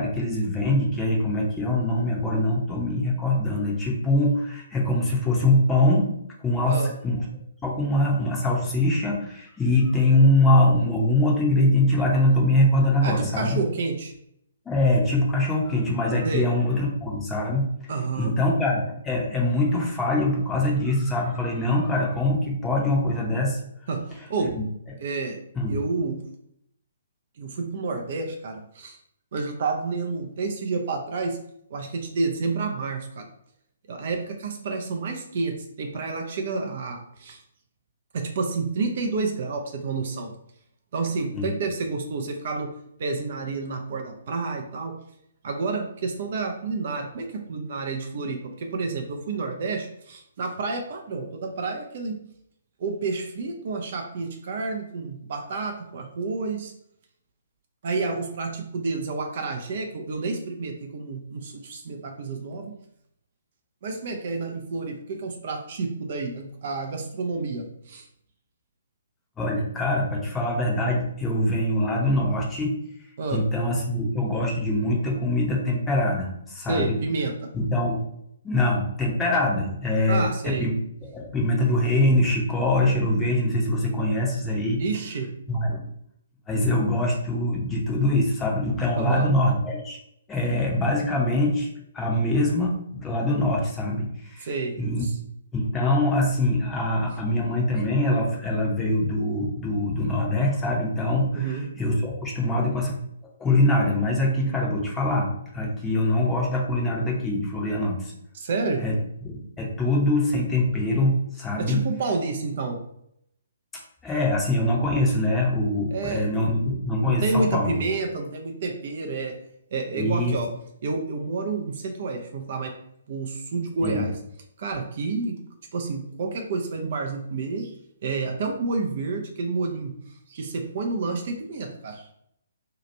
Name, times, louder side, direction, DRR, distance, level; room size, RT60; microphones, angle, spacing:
voice 1, 0.0-6.1 6.4-7.2 7.6-13.6 14.7-17.6 18.2-23.6 24.4-24.6 25.5-25.8 41.3-41.5 69.4-72.7 73.3-77.0 77.5-78.0 78.4-80.7 81.0-84.8 85.5-85.8 86.5-90.0 90.3-91.7 91.9-94.5 94.8-95.0 95.5-103.0 103.4-108.1 108.8-108.9 109.2-111.8 114.0-117.8 119.9-120.4 123.8-124.0, left 1 dB, 10° left, -2 dB, 0.8 m, -23 dB
voice 2, 13.0-14.1 16.2-16.5 17.9-18.4 23.9-24.6 25.0-25.4 25.7-26.2 27.4-29.0 29.3-31.4 31.7-33.3 33.9-37.4 38.1-40.3 40.9-42.7 43.0-45.0 45.4-52.2 52.8-56.7 57.8-62.7 63.8-68.1 73.2-73.4 76.7-77.5 80.1-80.7 84.8-85.4 89.0-89.4 94.4-95.1 101.3-101.7 108.3-108.9 111.6-112.8 115.9-116.4 117.0-119.4 119.7-120.5 120.8-122.8 123.1-124.2 124.6-125.4 125.7-127.8 128.0-130.0 130.3-132.1, right 4 dB, 45° right, 3 dB, 0.5 m, -29 dB
2.8 x 2.4 x 4.2 m, 0.73 s
figure-of-eight pair, 130°, 0 cm